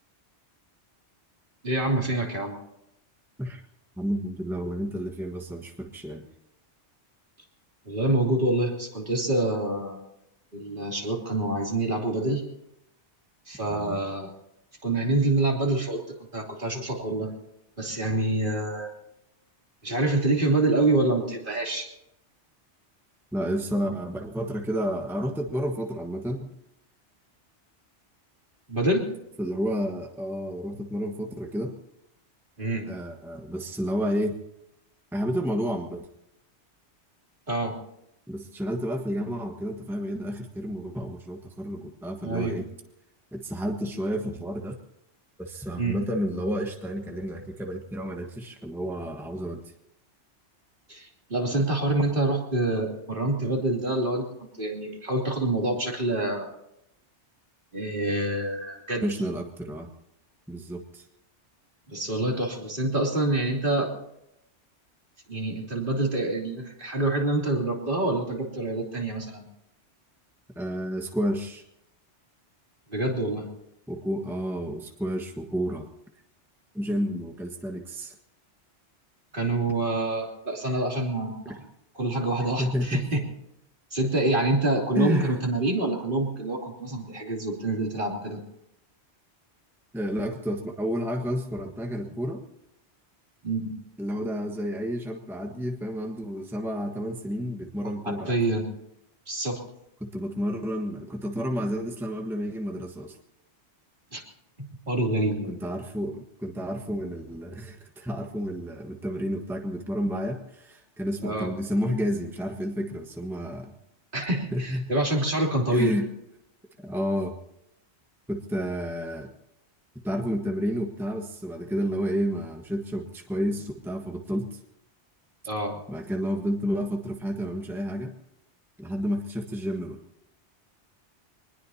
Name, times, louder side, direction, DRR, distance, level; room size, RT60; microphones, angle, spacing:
voice 1, 1.6-2.6 7.8-10.0 10.5-12.4 13.5-14.3 14.8-17.3 17.8-18.9 19.8-21.9 28.7-29.1 32.6-32.9 37.5-37.8 42.2-42.6 45.8-46.0 50.9-56.5 57.7-59.1 61.9-63.9 65.3-69.4 72.9-73.5 79.3-81.6 82.0-83.2 83.9-88.4 93.4-93.7 98.0-98.6 99.3-99.6 104.1-104.2 104.6-105.5 111.2-111.5 114.1-116.0 125.4-125.8, right 2 dB, 45° right, -1 dB, 3.3 m, -26 dB
voice 2, 4.0-6.2 13.7-14.0 23.3-26.5 29.4-31.8 32.9-34.4 35.1-36.1 38.3-42.7 43.3-44.8 45.4-49.6 59.0-59.9 60.5-61.1 70.5-71.6 73.9-75.9 76.7-78.1 82.6-83.1 84.9-85.5 89.9-92.4 94.0-98.4 100.0-103.2 105.5-113.7 114.5-114.9 115.7-116.1 116.8-117.3 118.3-119.3 120.0-124.6 125.9-128.1 128.8-130.0, equal, ahead, 2 dB, 1.3 m, -30 dB
25.0 x 20.5 x 2.8 m, 0.83 s
omnidirectional pair, 1.2 m